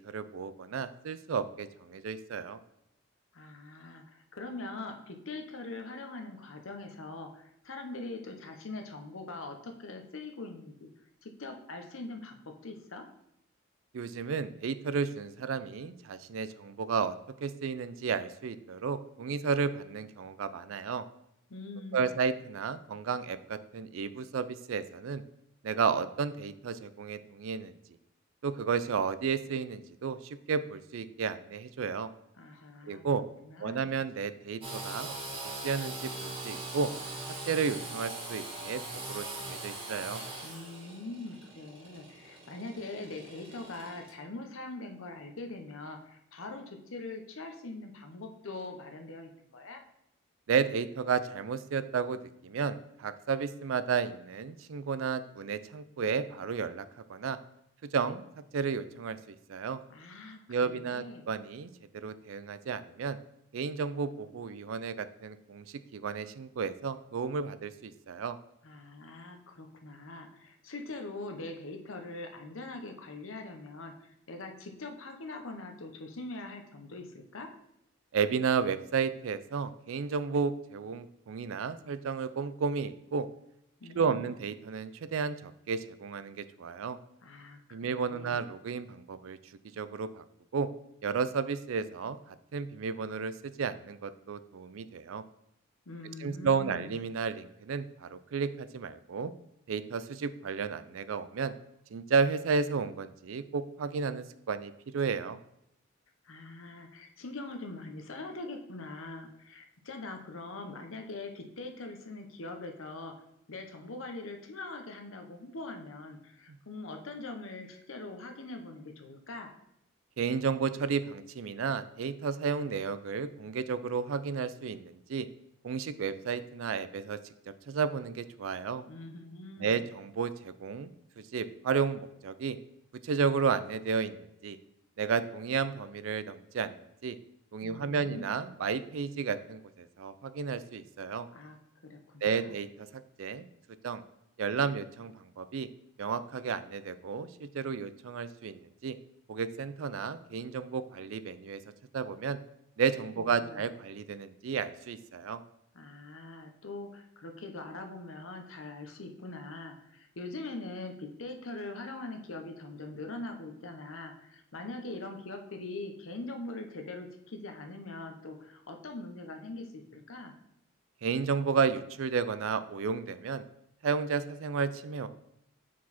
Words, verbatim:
데이터를 모으거나 쓸 수 없게 정해져 있어요. 아, 그러면 빅데이터를 활용하는 과정에서 사람들이 또 자신의 정보가 어떻게 쓰이고 있는지 직접 알 수 있는 방법도 있어? 요즘은 데이터를 준 사람이 자신의 정보가 어떻게 쓰이는지 알 수 있도록 동의서를 받는 경우가 많아요. 소셜 음, 사이트나 건강 앱 같은 일부 서비스에서는 내가 어떤 데이터 제공에 동의했는지, 또 그것이 어디에 쓰이는지도 쉽게 볼 수 있게 안내해줘요. 아하, 그리고 그렇구나. 원하면 내 데이터가 어떻게 쓰였는지 볼 수 있고, 삭제를 요청할 수도 있게 도구로 정해져 있어요. 음, 그래. 만약에 내 데이터가 잘못 사용된 걸 알게 되면 바로 조치를 취할 수 있는 방법도 마련되어 있는 거야? 내 데이터가 잘못 쓰였다고 느끼면 각 서비스마다 있는 신고나 문의 창구에 바로 연락하거나 수정, 삭제를 요청할 수 있어요. 아, 기업이나 그래. 기관이 제대로 대응하지 않으면 개인정보보호위원회 같은 공식 기관에 신고해서 도움을 받을 수 있어요. 아, 그렇구나. 실제로 내 데이터를 안전하게 관리하려면 내가 직접 확인하거나 또 조심해야 할 점도 있을까? 앱이나 웹사이트에서 개인정보 제공 동의나 설정을 꼼꼼히 읽고 필요 없는 음, 데이터는 최대한 적게 제공하는 게 좋아요. 아, 비밀번호나 그래. 로그인 방법을 주기적으로 바꾸고 여러 서비스에서 같은 비밀번호를 쓰지 않는 것도 도움이 돼요. 의심스러운 음, 알림이나 링크는 바로 클릭하지 말고 데이터 수집 관련 안내가 오면 진짜 회사에서 온 건지 꼭 확인하는 습관이 필요해요. 아, 신경을 좀 많이 써야 되겠구나. 있잖아, 그럼 만약에 빅데이터를 쓰는 기업에서 내 정보 관리를 투명하게 한다고 홍보하면, 그럼 어떤 점을 실제로 확인해 보는 게 좋을까? 개인정보 처리 방침이나 데이터 사용 내역을 공개적으로 확인할 수 있는지 공식 웹사이트나 앱에서 직접 찾아보는 게 좋아요. 내 음, 정보 제공, 수집, 활용 목적이 구체적으로 안내되어 있는지, 내가 동의한 범위를 넘지 않는지 동의 화면이나 음. 마이 페이지 같은 곳에서 확인할 수 있어요. 아, 내 그렇구나. 데이터 삭제, 수정, 열람 요청 방법이 명확하게 안내되고 실제로 요청할 수 있는지 고객센터나 개인정보 관리 메뉴에서 찾아보면 내 정보가 잘 오. 관리되는지 알 수 있어요. 아, 또 그렇게도 알아보면 잘 알 수 있구나. 요즘에는 빅데이터를 활용하는 기업이 점점 늘어나고 있잖아. 만약에 이런 기업들이 개인정보를 제대로 지키지 않으면 또 어떤 문제가 생길 수 있을까? 개인정보가 유출되거나 오용되면 사용자 사생활 침해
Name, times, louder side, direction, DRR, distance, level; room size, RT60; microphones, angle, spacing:
voice 1, 0.0-2.6 13.9-17.2 17.4-21.0 21.9-25.2 25.6-27.7 28.4-32.1 32.9-33.2 33.6-35.2 35.6-36.9 37.5-38.8 39.1-40.2 50.5-52.2 52.4-57.4 57.9-58.2 58.5-59.8 60.5-61.7 62.0-63.2 63.5-65.7 65.9-68.4 78.1-83.3 83.9-87.0 87.7-89.4 89.8-90.2 90.5-90.7 91.0-92.2 92.5-95.2 96.2-99.3 99.7-101.5 101.9-105.4 116.5-116.6 120.2-125.3 125.6-127.2 127.7-128.8 129.6-130.9 131.3-132.6 133.0-134.6 135.0-136.8 137.0-137.2 137.5-141.3 142.2-142.7 143.2-143.5 143.8-144.0 144.4-145.7 146.0-149.0 149.3-151.6 151.9-152.4 152.8-155.4 171.0-173.4 173.8-175.1, right 5 dB, 80° right, 13 dB, 0.4 m, -32 dB
voice 2, 3.3-10.9 11.2-13.0 21.5-22.2 32.4-33.0 33.4-34.0 40.4-49.8 59.9-61.3 68.6-77.5 83.8-84.3 87.2-88.4 95.9-96.9 106.2-113.1 113.5-119.5 128.9-129.9 137.6-138.3 141.3-141.6 141.8-142.5 153.2-153.7 155.7-170.3, left 2 dB, 80° left, 5 dB, 0.9 m, -43 dB
Engine / Sawing, 34.6-44.1, right 2 dB, 25° right, 1.3 m, -41 dB
6.1 x 4.6 x 4.2 m, 0.80 s
head